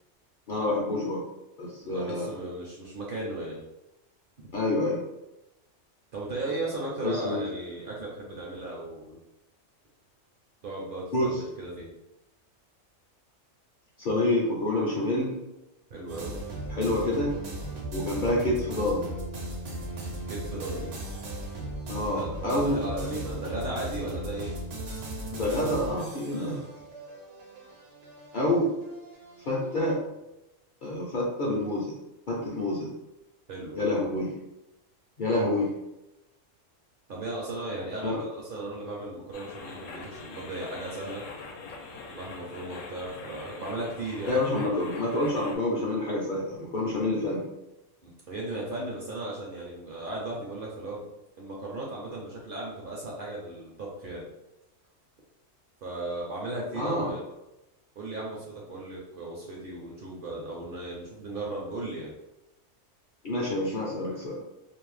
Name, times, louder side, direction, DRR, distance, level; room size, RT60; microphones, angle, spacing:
voice 1, 0.5-1.2 1.6-2.3 4.5-5.0 7.0-7.4 11.1-11.4 14.0-15.4 16.7-17.3 17.9-19.1 21.9-22.8 25.3-26.5 28.3-28.7 29.5-30.0 30.8-31.9 32.3-32.9 33.8-34.3 35.2-35.7 38.0-38.2 44.3-47.5 56.7-57.1 63.2-64.5, left 1 dB, 55° left, -4 dB, 0.6 m, -27 dB
voice 2, 1.8-3.6 6.1-9.2 10.6-11.9 15.9-16.4 20.3-20.9 21.9-24.5 26.3-26.6 33.5-33.7 37.1-41.2 42.1-44.7 48.0-51.1 51.4-54.2 55.8-57.2 58.0-62.1, right 2 dB, 55° right, -3 dB, 0.6 m, -36 dB
sound 1, 16.1-29.9, right 1 dB, 70° right, 1.0 m, -37 dB
sound 2, 39.3-45.6, left 4 dB, 85° left, 1.0 m, -43 dB
2.6 x 2.0 x 3.1 m, 0.93 s
omnidirectional pair, 1.3 m